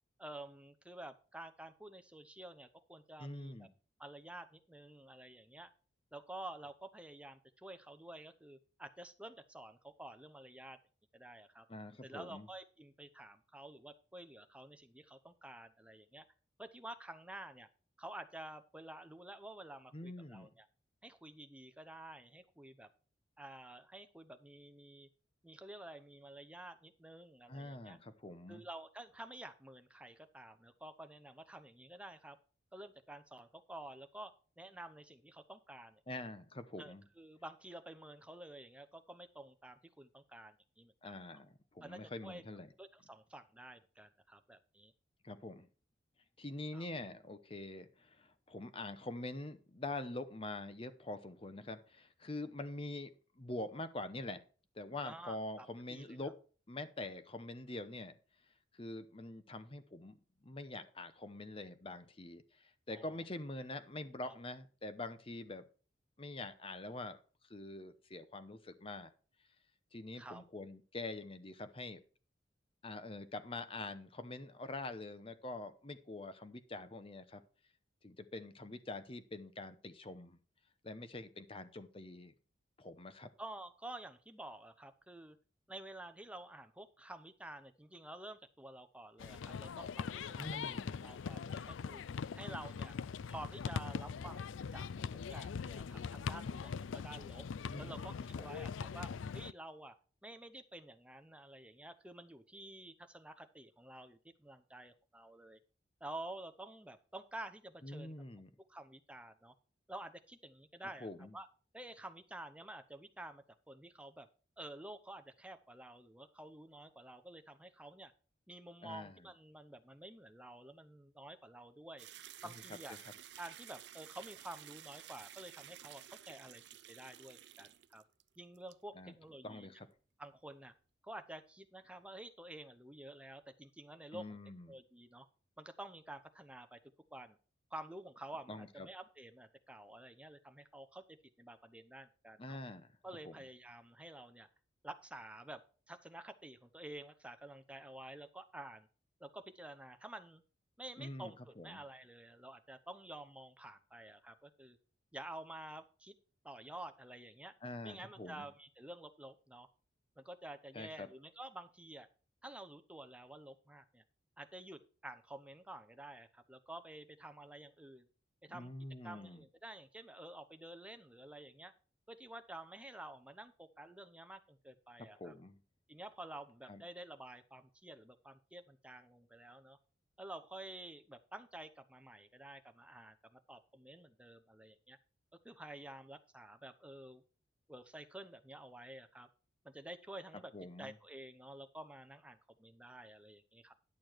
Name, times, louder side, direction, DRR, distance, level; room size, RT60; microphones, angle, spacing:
voice 1, 0.2-3.7 4.0-5.7 6.1-10.8 11.1-11.7 12.0-16.2 16.6-17.7 18.0-20.7 21.0-22.9 23.4-25.1 25.4-28.0 28.5-32.4 32.7-34.3 34.6-36.2 36.8-41.2 41.8-42.4 42.8-44.9 46.7-46.9 55.0-56.3 62.9-63.2 64.2-64.3 70.1-70.4 83.4-85.4 85.7-92.0 92.3-93.0 93.3-94.4 94.7-94.9 95.3-97.4 97.8-99.9 100.2-105.6 106.0-108.1 108.7-109.5 109.9-111.5 111.7-114.3 114.6-118.1 118.5-122.1 122.4-123.0 123.4-126.6 126.9-128.0 128.4-129.7 130.2-130.7 131.0-134.4 134.7-135.3 135.6-136.8 137.1-137.4 137.7-141.0 141.4-142.6 143.0-144.5 144.8-145.6 145.9-148.9 149.2-150.4 150.8-154.8 155.1-156.1 156.4-157.5 157.8-159.7 160.2-162.1 162.4-164.0 164.4-168.1 168.4-168.7 169.0-171.7 172.1-175.3 175.9-179.8 180.2-185.0 185.4-187.2 187.7-189.3 189.6-190.5 190.8-193.7, right 1 dB, 5° right, 9 dB, 0.7 m, -51 dB
voice 2, 3.2-3.7 11.7-12.5 19.9-20.5 27.5-28.6 36.1-37.0 41.0-42.7 45.2-45.7 46.4-53.1 53.4-54.4 54.7-56.3 56.7-58.2 58.7-65.6 66.2-67.2 67.5-69.1 69.9-72.0 72.8-77.4 78.0-80.4 80.8-82.3 82.8-83.3 90.4-91.0 97.7-98.1 98.4-98.6 107.8-108.5 111.0-111.3 118.8-119.3 122.9-123.0 129.0-129.1 129.4-129.9 134.1-134.8 138.5-138.9 142.4-142.9 143.2-143.3 151.0-151.8 157.6-158.5 160.7-161.1 168.5-169.4 175.2-175.6 176.7-176.8 190.5-190.9, left 2 dB, 30° left, 11 dB, 0.8 m, -45 dB
sound 1, 89.2-99.5, left 6 dB, 90° left, 0.4 m, -42 dB
sound 2, 122.0-128.3 128.6-128.7, right 12 dB, 60° right, 0.5 m, -54 dB
10.5 x 6.9 x 4.6 m, 0.37 s
head